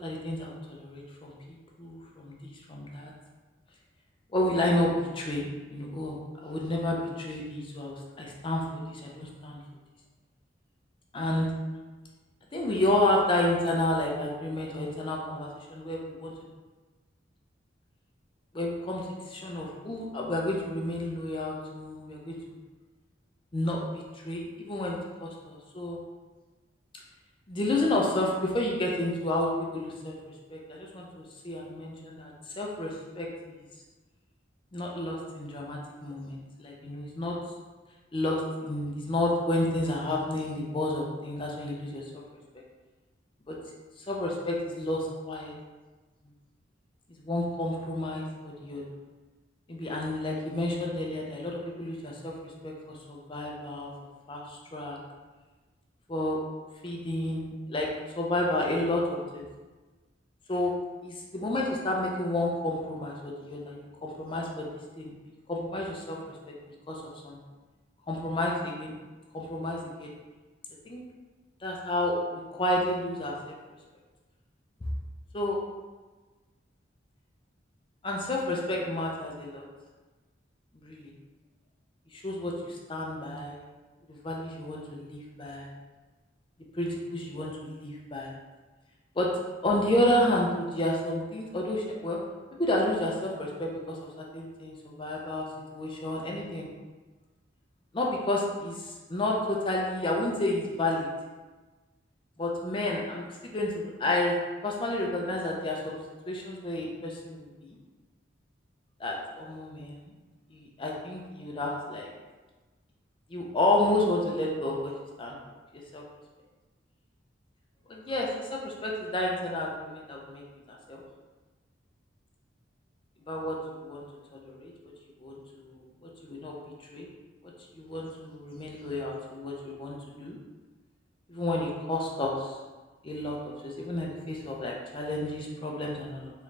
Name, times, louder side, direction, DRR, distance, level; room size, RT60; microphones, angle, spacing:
voice 1, 0.0-1.3 1.8-3.1 4.3-6.2 6.4-9.6 11.1-11.5 12.5-16.3 18.5-22.4 23.5-26.0 27.5-30.1 30.5-33.5 34.7-37.3 38.1-42.0 43.5-43.6 44.1-45.5 47.3-48.8 49.7-52.3 52.6-53.9 54.3-55.0 56.1-56.4 56.8-57.9 58.2-59.5 60.5-60.7 61.0-64.7 65.0-65.1 65.5-66.2 66.9-67.4 68.1-68.9 69.3-70.1 70.9-71.0 71.6-73.3 75.3-75.6 78.0-79.6 80.8-81.1 82.1-83.6 84.1-85.7 86.7-88.3 89.2-89.3 89.6-92.2 92.6-94.0 94.3-95.4 95.7-96.7 97.9-101.1 102.4-104.4 104.6-106.0 106.3-107.8 109.0-110.1 110.5-112.1 113.3-114.9 115.2-115.4 115.9-116.0 117.9-120.4 120.9-121.0 123.3-123.6 123.8-124.0 124.3-124.7 125.2-125.9 126.2-126.5 126.9-127.1 127.7-130.4 131.3-132.6 133.0-133.4 133.6-136.3, left 1 dB, 25° left, -2 dB, 0.5 m, -30 dB
3.7 x 3.2 x 3.2 m, 1.3 s
head